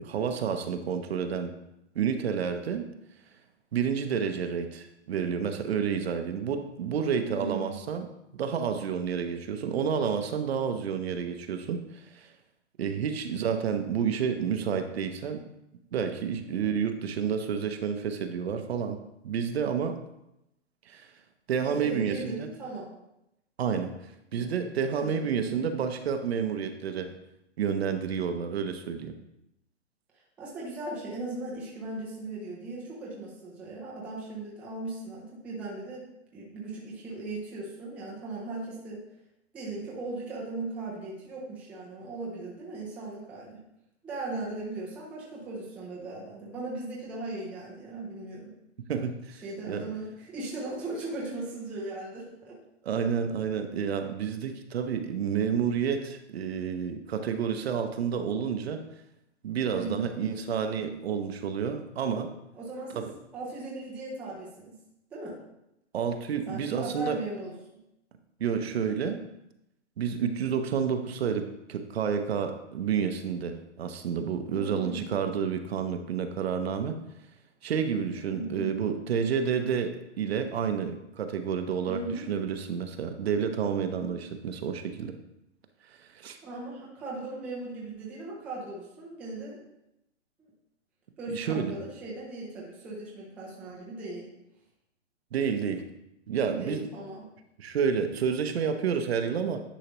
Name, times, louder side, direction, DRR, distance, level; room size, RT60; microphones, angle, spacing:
voice 1, 0.0-1.5 1.9-2.9 3.7-8.1 8.4-12.3 12.8-15.4 15.9-19.0 19.2-20.0 20.9-21.1 21.5-22.5 23.6-23.9 24.3-27.2 27.6-29.2 48.9-49.9 52.8-58.8 59.4-62.3 63.0-63.1 65.9-67.2 68.4-69.2 70.0-77.0 77.6-85.1 86.0-86.4 91.3-91.7 95.3-95.8 96.3-96.9 97.6-99.6, right 7 dB, 60° right, 7 dB, 0.8 m, -30 dB
voice 2, 7.3-7.8 16.4-16.9 21.6-22.9 24.3-24.5 24.9-25.6 30.1-36.0 36.3-39.0 39.5-43.6 44.0-48.5 49.4-52.6 59.7-60.5 62.5-63.1 63.3-64.7 65.1-65.4 66.5-67.5 74.5-75.2 78.0-78.7 81.9-82.3 86.4-89.6 90.4-90.5 91.2-94.3 96.6-97.3, right 2 dB, 5° right, -5 dB, 0.5 m, -38 dB
10.0 x 4.9 x 3.0 m, 0.86 s
hypercardioid pair, 155°, 36 cm